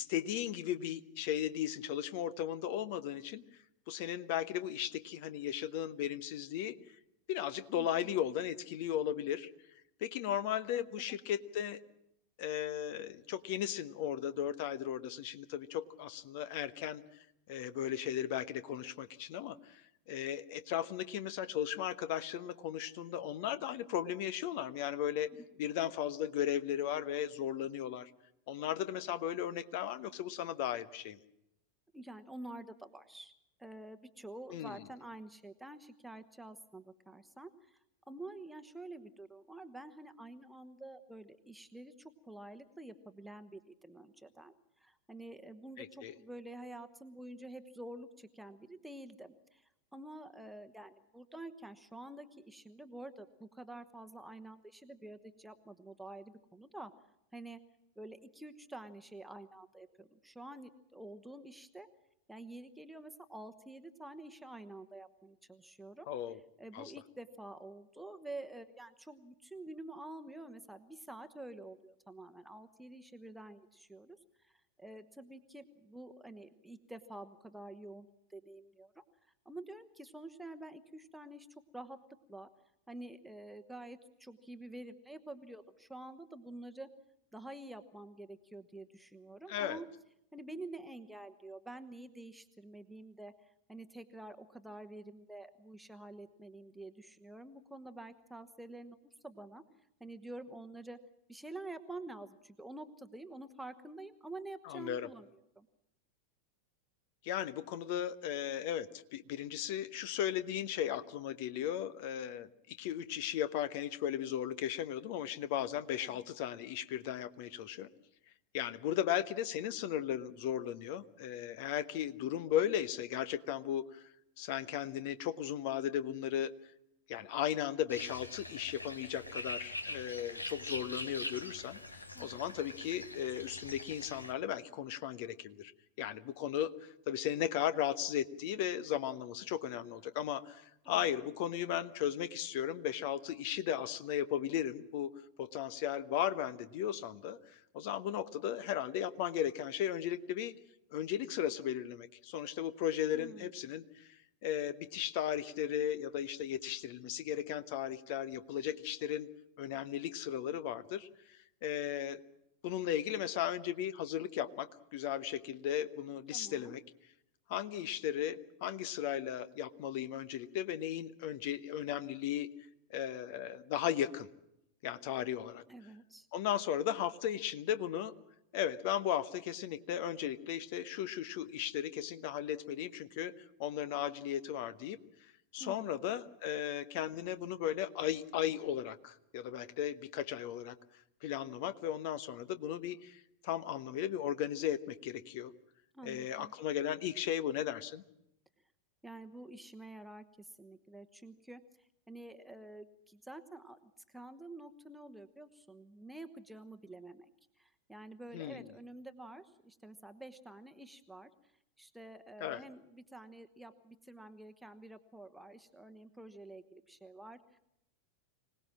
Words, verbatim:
İstediğin gibi bir şeyde değilsin, çalışma ortamında olmadığın için bu senin belki de bu işteki, hani, yaşadığın verimsizliği birazcık dolaylı yoldan etkiliyor olabilir. Peki, normalde bu şirkette, eee, çok yenisin orada, dört aydır oradasın. Şimdi tabii çok aslında erken, eee, böyle şeyleri belki de konuşmak için ama, eee, etrafındaki mesela çalışma arkadaşlarınla konuştuğunda onlar da aynı problemi yaşıyorlar mı? Yani, böyle, birden fazla görevleri var ve zorlanıyorlar. Onlarda da mesela böyle örnekler var mı yoksa bu sana dair bir şey mi? Yani onlarda da var. Eee, birçoğu Hımm. zaten aynı şeyden şikâyetçi aslına bakarsan. Ama ya şöyle bir durum var, ben, hani, aynı anda böyle işleri çok kolaylıkla yapabilen biriydim önceden. Hani, eee, bunda çok Peki. böyle hayatım boyunca hep zorluk çeken biri değildim. Ama, eee, yani buradayken şu andaki işimde bu arada bu kadar fazla aynı anda işi de bir arada hiç yapmadım. O da ayrı bir konu da. Hani, böyle iki üç tane şeyi aynı anda yapıyordum. Şu an y olduğum işte, yani yeri geliyor mesela altı yedi tane işi aynı anda yapmaya çalışıyorum. O! Eee, bu Fazla. ilk defa oldu ve, eee, yani çok bütün günümü almıyor. Mesela bir saat öyle oluyor tamamen. altı yedi işe birden yetişiyoruz. Eee, tabii ki bu, hani, ilk defa bu kadar yoğun deneyimliyorum. Ama diyorum ki sonuçta yani ben iki üç tane işi çok rahatlıkla, hani, eee, gayet çok iyi bir verimle yapabiliyordum. Şu anda da bunları daha iyi yapmam gerekiyor diye düşünüyorum ama, Evet. hani, beni ne engelliyor? Ben neyi değiştirmeliyim de, hani, tekrar o kadar verimle bu işi halletmeliyim diye düşünüyorum. Bu konuda belki tavsiyelerin olursa bana, hani, diyorum onları bir şeyler yapmam lazım çünkü o noktadayım, onun farkındayım ama ne yapacağımı Anlıyorum. bulamıyorum. Yani, bu konuda, eee, evet, bi birincisi şu söylediğin şey aklıma geliyor. Eee, iki üç işi yaparken hiç böyle bir zorluk yaşamıyordum ama şimdi bazen beş altı Evet. tane iş birden yapmaya çalışıyorum. Yani, burada belki de senin sınırların zorlanıyor. Eee, eğer ki durum böyleyse gerçekten bu sen kendini çok uzun vadede bunları, yani, aynı anda beş altı iş yapamayacak kadar, eee, çok zorlanıyor görürsen o zaman tabii ki, eee, üstündeki insanlarla belki konuşman gerekebilir. Yani, bu konu tabii seni ne kadar rahatsız ettiği ve zamanlaması çok önemli olacak ama hayır, bu konuyu ben çözmek istiyorum, beş altı işi de aslında yapabilirim, bu potansiyel var bende diyorsan da o zaman bu noktada herhâlde yapman gereken şey öncelikle bir öncelik sırası belirlemek. Sonuçta bu projelerin Hımm. hepsinin Eee, bitiş tarihleri ya da, işte, yetiştirilmesi gereken tarihler, yapılacak işlerin önemlilik sıraları vardır. Eee, bununla ilgili mesela önce bir hazırlık yapmak, güzel bir şekilde bunu Tamam. listelemek. Hangi işleri hangi sırayla yapmalıyım öncelikle ve neyin önce önemliliği, eee, daha yakın, yani tarihi olarak. Evet. Ondan sonra da hafta içinde bunu, evet, ben bu hafta kesinlikle öncelikle, işte, şu, şu, şu işleri kesinlikle halletmeliyim çünkü onların aciliyeti var deyip Hı sonra hı. da, eee, kendine bunu böyle ay ay olarak ya da belki de birkaç ay olarak planlamak ve ondan sonra da bunu bir tam anlamıyla bir organize etmek gerekiyor. Eee, Anladım. aklıma gelen ilk şey bu. Ne dersin? Yani, bu işime yarar kesinlikle. Çünkü, hani, eee, ki zaten a tıkandığım nokta ne oluyor biliyor musun? Ne yapacağımı bilememek. Yani, böyle, evet, Hımm. önümde var, işte, mesela beş tane iş var. İşte, eee, Evet, hem bir tane yap bitirmem gereken bir rapor var, işte, örneğin projeyle ilgili bir şey var.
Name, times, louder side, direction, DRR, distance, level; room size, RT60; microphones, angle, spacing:
voice 1, 0.0-3.4 3.9-6.8 7.3-9.5 10.0-11.8 12.4-17.0 17.5-19.8 20.1-25.3 25.6-28.1 28.5-31.2 34.5-34.8 45.8-46.1 66.1-66.4 66.7-66.9 89.5-89.8 104.6-105.1 107.2-117.9 118.5-124.0 124.4-126.5 127.1-135.7 136.0-145.1 145.4-150.5 150.9-154.1 154.4-159.3 159.6-162.2 162.6-166.8 167.5-172.5 172.9-174.3 174.8-175.6 176.3-178.1 178.5-183.3 183.6-185.0 185.5-190.7 191.2-195.5 196.0-198.0 208.3-208.6 212.4-212.6, left 11 dB, 50° left, 15 dB, 1.1 m, -36 dB
voice 2, 7.8-8.2 10.7-11.2 31.9-33.3 33.6-37.8 38.1-56.9 57.3-57.6 58.0-61.9 62.3-79.0 79.4-81.5 81.7-82.0 82.3-82.5 82.9-86.9 87.3-89.9 90.3-99.6 100.0-101.0 101.3-105.3 105.6-105.7 116.0-116.2 132.1-132.3 140.8-141.1 153.1-153.5 166.3-166.7 175.7-176.3 185.6-185.9 195.9-196.5 199.0-203.8 204.1-207.3 207.6-211.5 211.8-217.6, right 2 dB, 5° right, 8 dB, 1.2 m, -49 dB
sound 1, 127.9-134.3, left 2 dB, 85° left, 1.4 m, -43 dB
25.5 x 18.5 x 7.4 m, 0.81 s
figure-of-eight pair, 90°, 0 cm